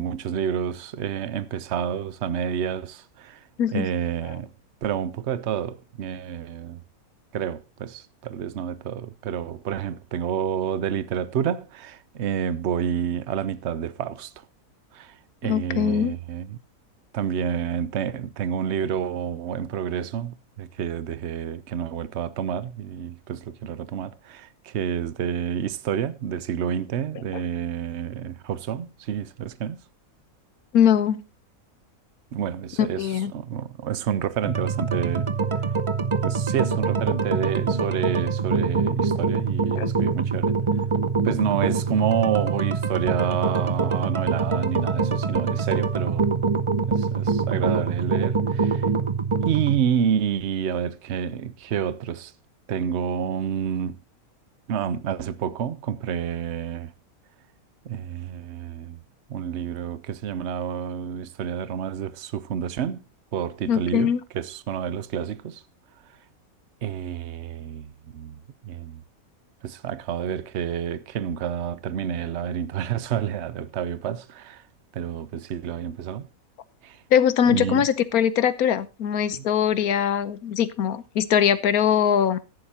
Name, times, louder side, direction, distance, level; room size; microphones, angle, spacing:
voice 1, 0.0-3.4 3.7-4.5 4.8-6.8 7.3-14.3 14.9-15.1 15.4-16.6 17.1-29.8 32.3-35.3 36.2-40.6 41.2-46.3 46.9-48.9 49.4-52.3 52.7-54.0 54.7-56.9 57.8-59.0 59.3-63.0 63.3-65.6 66.8-69.0 69.6-74.6 74.9-76.3 76.8-77.0 77.5-77.9 79.3-79.4, right 8 dB, 55° right, 0.9 m, -29 dB
voice 2, 15.4-16.1 30.7-31.2 33.0-33.3 39.8-39.9 63.7-64.2 77.1-82.4, left 8 dB, 75° left, 1.3 m, -21 dB
sound 1, 34.4-49.8, right 5 dB, 30° right, 0.5 m, -24 dB
14.0 x 10.5 x 2.8 m
omnidirectional pair, 1.6 m